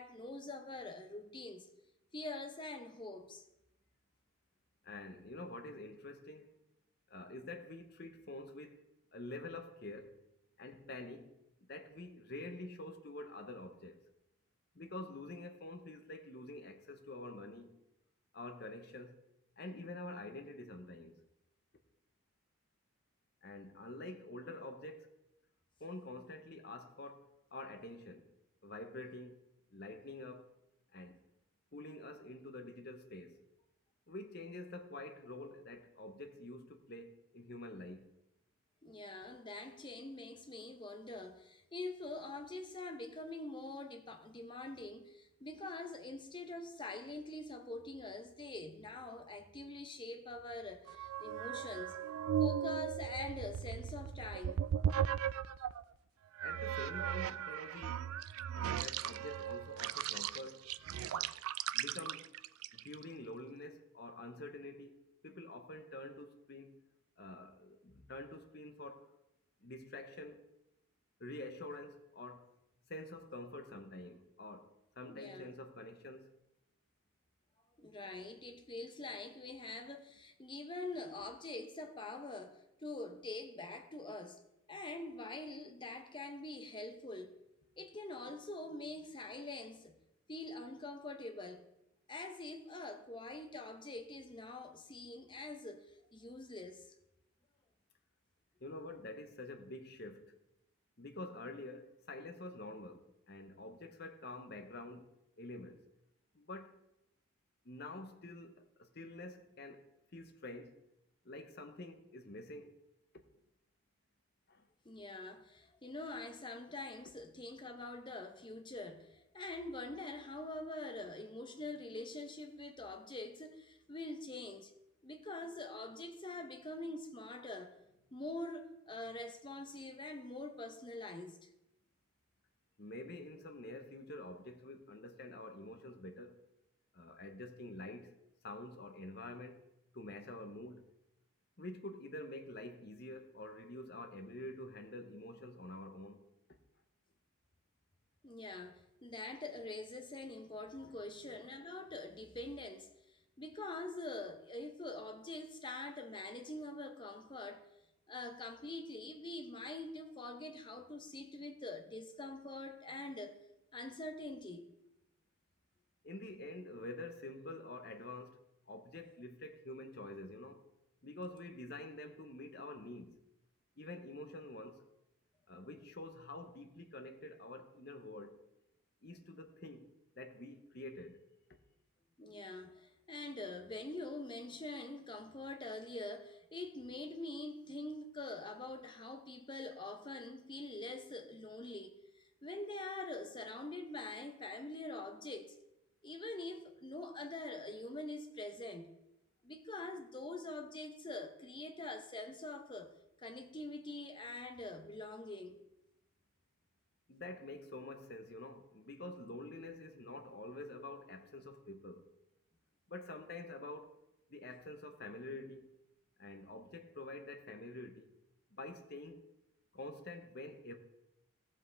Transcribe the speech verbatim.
knows our routines, fears, and hopes. And you know what is interesting uh, is that we treat phones with a level of care and panic that we rarely shows toward other objects. Because losing a phone feels like losing access to our money, our connections, and even our identity sometimes. And unlike older objects, phone constantly ask for our attention, vibrating, lighting up, and pulling us into the digital space, which changes the quiet role that objects used to play in human life. Yeah, that change makes me wonder if uh, objects are becoming more depa- demanding because instead of silently supporting us, they now actively shape our emotions, focus, and uh, sense of time. At the same time, technology uh, less objects also offer comfort become during loneliness or uncertainty people often turn to screen uh, turn to screen for distraction reassurance or sense of comfort sometimes or sometimes Yeah. sense of connections. Right, it feels like we have given objects the power to take back to us. And while that can be helpful, it can also make silence feel uncomfortable, as if a quiet object is now seen as useless. You know what? That is such a big shift. Because earlier, silence was normal and objects were calm background elements. But now, still, stillness can feel strange, like something is missing. Yeah, you know, I sometimes think about the future and wonder how our uh, emotional relationship with objects will change because objects are becoming smarter, more uh, responsive, and more personalized. Maybe in some near future, objects will understand our emotions better, uh, adjusting lights, sounds, or environment to match our mood, which could either make life easier or reduce our ability to handle emotions on our own. Yeah, that raises an important question about uh, dependence because uh, if objects start managing our comfort uh, completely, we might forget how to sit with uh, discomfort and uncertainty. In the end, whether simple or advanced, objects reflect human choices, you know, because we design them to meet our needs, even emotional ones, uh, which shows how deeply connected our inner world is to the thing that we created. Yeah, and uh, when you mentioned comfort earlier, it made me think uh, about how people often feel less lonely when they are surrounded by familiar objects, even if no other human is present, because those objects uh, create a sense of uh, connectivity and uh, belonging. That makes so much sense, you know, because loneliness is not always about absence of people, but sometimes about the absence of familiarity, and object provide that familiarity by staying constant when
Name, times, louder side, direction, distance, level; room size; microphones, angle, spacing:
voice 1, 0.0-1.7 2.1-3.4 38.8-52.0 52.4-54.6 75.1-75.5 77.8-84.4 84.7-87.4 87.8-90.0 90.3-91.7 92.1-95.8 96.1-96.9 114.8-124.7 125.0-127.7 128.1-131.5 148.2-152.9 153.4-157.7 158.1-163.4 163.7-164.7 182.2-195.5 196.0-198.9 199.4-205.6, left 2 dB, 20° left, 0.8 m, -45 dB
voice 2, 4.8-6.5 7.1-8.8 9.1-10.2 10.6-11.3 11.6-14.0 14.7-17.8 18.3-19.2 19.6-21.2 23.4-25.1 25.8-28.3 28.6-29.4 29.7-30.5 30.9-31.2 31.7-33.4 34.1-38.1 56.4-58.1 58.5-60.7 61.0-61.3 61.7-62.3 62.7-65.0 65.2-66.8 67.2-69.1 69.6-70.4 71.2-72.5 72.9-76.3 98.6-100.4 101.0-105.8 106.3-106.7 107.6-109.8 110.1-110.8 111.2-112.8 114.5-114.7 132.8-136.4 136.9-138.1 138.4-139.6 139.9-140.8 141.6-146.2 150.8-151.0 166.0-170.6 171.0-173.2 173.8-174.8 175.5-178.4 179.0-181.2 207.1-212.1 212.9-213.9 214.3-215.7 216.2-218.1 218.5-219.2 219.7-220.7, left 2 dB, 50° left, 0.9 m, -48 dB
sound 1, 50.9-55.8 56.4-63.0, right 9 dB, 85° right, 0.3 m, -37 dB
15.5 x 7.4 x 3.3 m
head